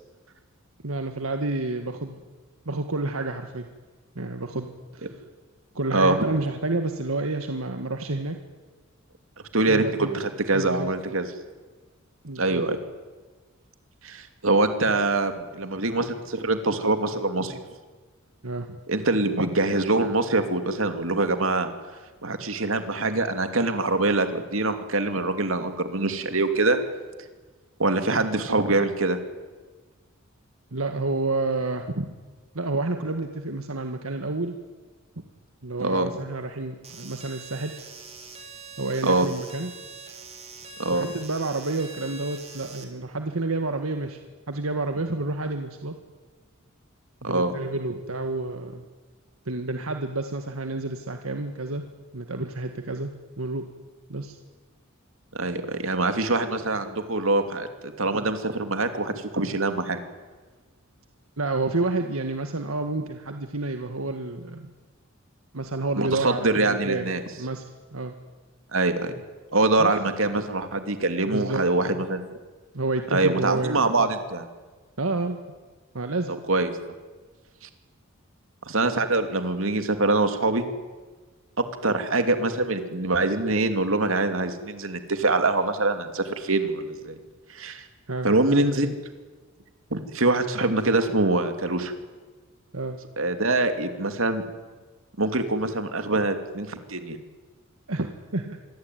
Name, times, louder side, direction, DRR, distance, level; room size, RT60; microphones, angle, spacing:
voice 1, 0.8-2.2 2.7-3.7 4.2-5.1 5.8-8.4 9.7-10.2 10.5-10.9 12.2-12.6 18.4-18.8 30.7-32.1 32.5-34.6 35.6-37.7 38.8-39.7 40.9-44.2 44.5-46.0 47.2-48.8 49.5-51.8 52.1-53.7 54.1-54.4 61.4-64.7 65.5-67.1 67.4-67.6 67.9-68.1 69.8-69.9 71.3-71.7 72.7-74.1 75.0-75.4 75.9-76.3 81.8-82.0 88.1-88.3 92.7-93.0 97.9-98.6, right 2 dB, 90° right, 6 dB, 1.8 m, -29 dB
voice 2, 9.5-11.3 12.4-12.8 14.0-17.6 18.9-21.7 22.2-26.8 27.8-29.2 35.8-36.1 39.0-39.3 40.8-41.1 47.2-47.5 55.3-60.0 66.0-67.2 68.7-69.1 69.5-72.2 73.1-74.5 76.5-76.7 78.7-80.6 81.6-87.2 87.5-87.8 88.2-89.0 89.9-91.9 93.2-94.4 95.2-97.2, right 2 dB, 70° right, 7 dB, 2.9 m, -24 dB
sound 1, 36.8-42.8, right 4 dB, 30° right, 3.7 m, -43 dB
27.0 x 22.0 x 9.5 m, 1.3 s
head